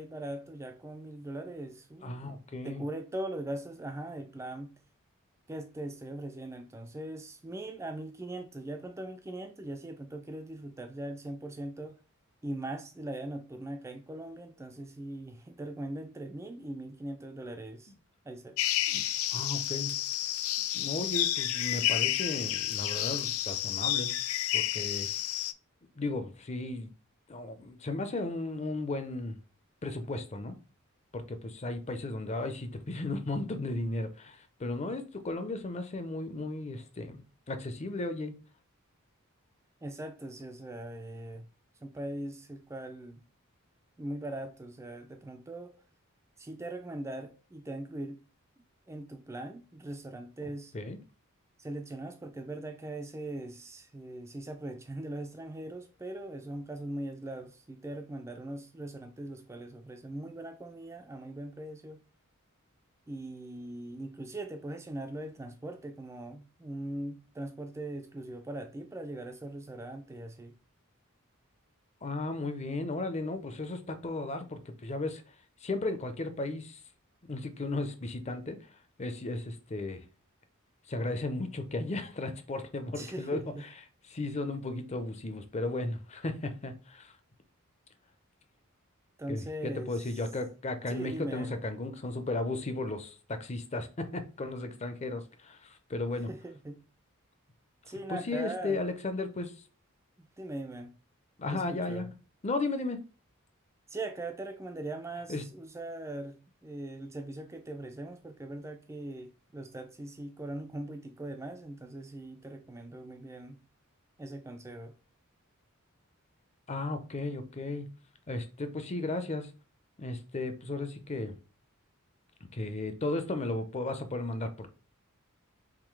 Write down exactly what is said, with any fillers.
barato, ya con mil dólares, uh, Ah, ok. te cubre todos los gastos, ajá, del plan que te estoy ofreciendo. Entonces, mil a mil quinientos, ya de pronto mil quinientos, ya si de pronto quieres disfrutar ya el cien por ciento y más de la vida nocturna acá en Colombia, entonces sí, te recomiendo entre mil y mil quinientos dólares, Isaac. Ah, ok. No, oye, pues me parece, la verdad, razonable, porque, digo, sí, no, se me hace un, un buen presupuesto, ¿no? Porque pues hay países donde, ay, sí, te piden un montón de dinero, pero no, esto, Colombia se me hace muy, muy, este, accesible, oye. Exacto, sí, o sea, eh, es un país el cual muy barato, o sea, de pronto sí te voy a recomendar y te va a incluir en tu plan Ok. restaurantes seleccionados, porque es verdad que a veces eh, sí se aprovechan de los extranjeros, pero esos son casos muy aislados. Sí te voy a recomendar unos restaurantes los cuales ofrecen muy buena comida a muy buen precio y inclusive te puedes gestionar lo del transporte como un transporte exclusivo para ti para llegar a esos restaurantes y así. Ah, muy bien, órale, no, pues eso está todo a dar, porque pues ya ves, siempre en cualquier país, así que uno es visitante, es, es este, se agradece mucho que haya transporte, porque luego sí son un poquito abusivos, pero bueno, ¿qué, qué te puedo decir? Yo acá, Entonces, acá en sí, México tenemos a dime. Cancún, que son súper abusivos los taxistas con los extranjeros, pero bueno, Sí, no, pues sí, este, acá, Alexander, pues, dime, dime, te ajá, ya, escucho. ya. No, dime, dime. Sí, acá te recomendaría más Es, usar eh, el servicio que te ofrecemos porque es verdad que los taxis sí cobran un poquitico de más, entonces sí te recomiendo muy bien ese consejo. ah, ok, ok. Este, pues sí, gracias. Este, pues ahora sí que, que todo esto me lo po- vas a poder mandar por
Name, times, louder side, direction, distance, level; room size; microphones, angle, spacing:
voice 1, 0.0-2.4 2.6-4.7 5.5-12.0 12.4-17.9 18.3-18.6 39.8-41.5 41.8-43.2 44.0-45.8 46.4-48.2 48.9-50.7 51.6-62.0 63.1-70.5 82.9-83.6 89.2-90.2 90.9-91.6 96.3-96.8 97.9-98.8 100.2-100.9 101.5-102.1 103.9-113.6 114.2-114.9, right 1 dB, 15° right, 0.3 m, -40 dB
voice 2, 2.0-2.8 18.9-19.0 19.3-19.9 20.7-24.1 24.5-25.1 26.0-26.9 27.3-29.4 29.8-30.6 31.1-38.3 50.7-51.0 72.0-75.2 75.6-76.8 77.3-78.6 79.0-80.0 80.9-87.1 89.3-96.3 98.1-99.5 101.4-102.1 102.4-103.0 105.3-105.4 116.7-117.9 118.3-119.5 120.0-121.3 122.5-124.7, left 2 dB, 30° left, 0.6 m, -35 dB
sound 1, 18.6-25.5, left 13 dB, 75° left, 0.4 m, -30 dB
3.7 x 2.7 x 4.6 m
head